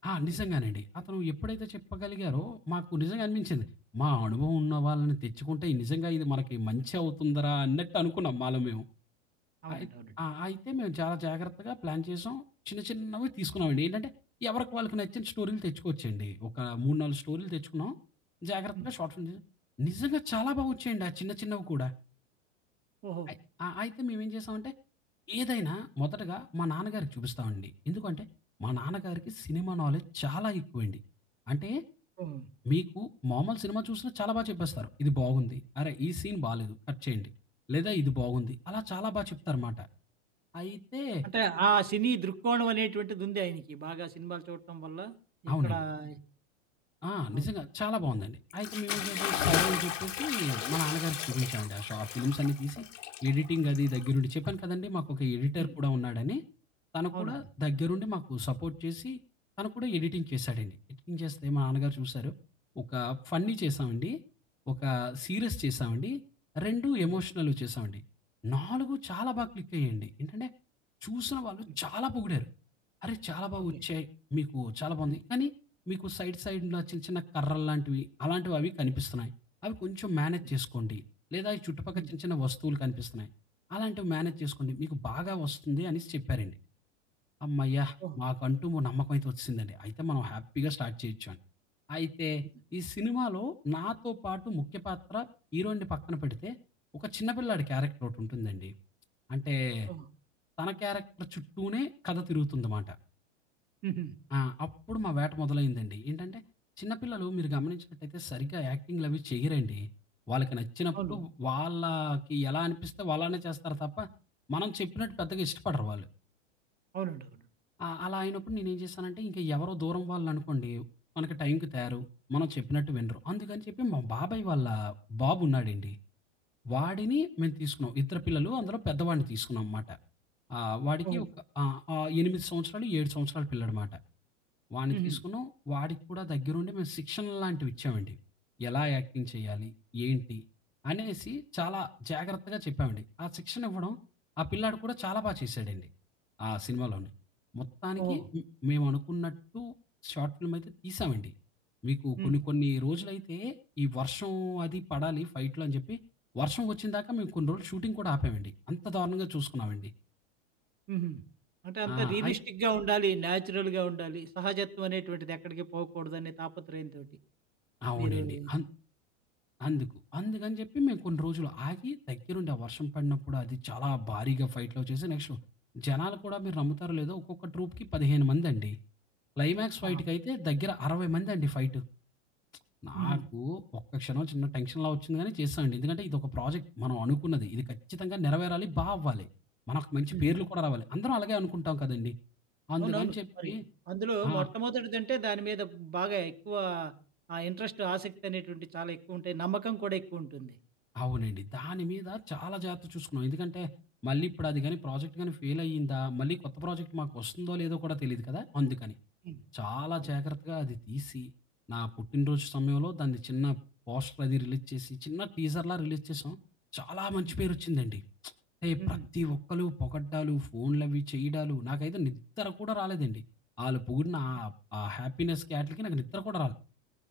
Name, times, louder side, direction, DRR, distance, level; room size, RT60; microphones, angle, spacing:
voice 1, 0.0-3.6 3.9-8.8 9.7-9.9 10.2-14.1 14.4-17.9 18.4-19.4 19.8-21.9 23.3-24.7 25.3-28.2 28.6-31.0 31.5-31.8 32.6-37.3 37.7-39.9 40.5-41.2 45.5-45.8 47.0-52.8 53.2-56.4 56.9-59.2 59.6-60.8 61.1-62.3 62.8-64.2 64.7-66.2 66.5-68.0 68.4-70.5 71.0-72.5 73.0-75.5 75.9-79.3 79.6-81.0 81.3-83.3 83.7-86.5 87.4-91.4 91.9-92.4 92.7-95.3 95.5-96.6 96.9-98.7 99.3-99.9 100.6-101.0 101.3-103.0 104.3-106.4 106.8-109.9 110.3-114.1 114.5-116.1 117.8-120.8 121.2-126.0 126.6-130.0 130.5-131.3 131.6-133.9 134.7-138.2 138.6-140.4 140.8-144.0 144.4-145.9 146.4-147.1 147.5-149.7 150.0-151.3 151.8-156.0 156.3-159.9 161.8-162.4 167.8-168.6 169.6-175.4 175.7-178.8 179.4-181.8 182.8-189.3 189.7-192.1 192.7-193.6 194.2-194.5 200.9-203.7 204.0-208.9 209.5-211.3 211.7-213.6 213.9-216.4 216.7-218.0 218.6-223.2 223.6-226.5, left 3 dB, 10° left, -2 dB, 1.0 m, -33 dB
voice 2, 9.6-10.1 18.8-18.9 23.0-23.3 32.2-32.5 41.2-45.1 45.4-46.2 47.3-47.5 49.3-49.4 54.0-54.1 55.6-55.8 57.1-57.4 67.0-67.2 73.7-73.8 75.1-75.2 81.9-82.1 88.0-88.2 99.9-100.0 103.8-104.1 110.9-111.2 116.9-117.3 131.0-131.2 134.9-135.2 148.0-148.3 152.2-152.3 160.9-161.2 161.6-167.1 168.0-168.5 179.8-180.0 182.9-183.2 190.1-190.4 192.8-193.5 193.9-196.9 197.3-200.6 209.2-209.4 209.9-210.1 217.2-217.4 218.8-219.0, right 7 dB, 25° right, 10 dB, 1.9 m, -33 dB
Bathtub (filling or washing) / Splash splatter, 48.5-54.5, left 11 dB, 85° left, 1.1 m, -34 dB
19.5 x 12.0 x 4.1 m, 0.37 s
hypercardioid pair, 110°, 36 cm